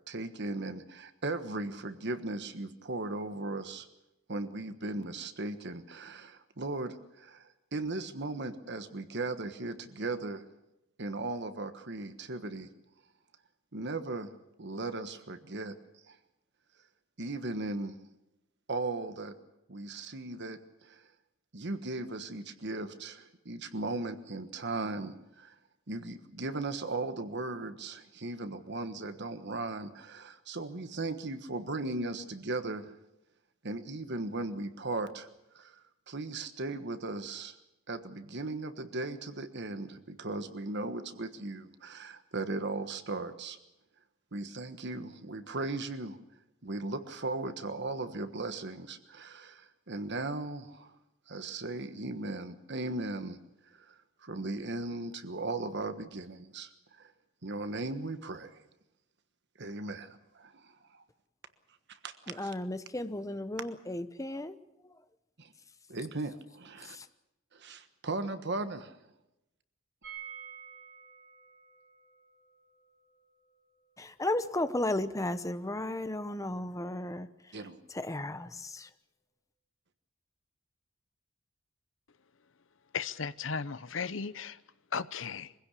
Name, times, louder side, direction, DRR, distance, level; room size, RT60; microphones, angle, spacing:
voice 1, 0.1-3.9 4.3-10.4 11.0-12.7 13.7-14.3 14.6-15.8 16.1-16.2 17.2-18.0 18.7-19.3 19.7-21.1 21.5-25.5 25.9-32.9 33.6-35.3 35.5-37.6 37.9-43.6 44.3-46.2 46.6-50.9 51.3-53.4 53.7-56.7 57.0-57.1 57.4-58.5 59.6-61.0 61.9-62.5 65.4-65.5 65.9-67.0 67.5-69.0 77.5-77.8, right 2 dB, 55° right, 10 dB, 1.4 m, -37 dB
voice 2, 62.3-64.6 67.0-67.1 74.0-77.3 77.9-78.9, left 1 dB, 15° left, 11 dB, 0.9 m, -34 dB
sound 1, 70.0-75.8 76.1-76.2 76.4-76.5, right 9 dB, 85° right, 6.7 m, -51 dB
voice 3, 82.9-84.6 84.9-85.5, left 5 dB, 65° left, 15 dB, 0.8 m, -36 dB
23.5 x 16.0 x 8.4 m, 0.91 s
head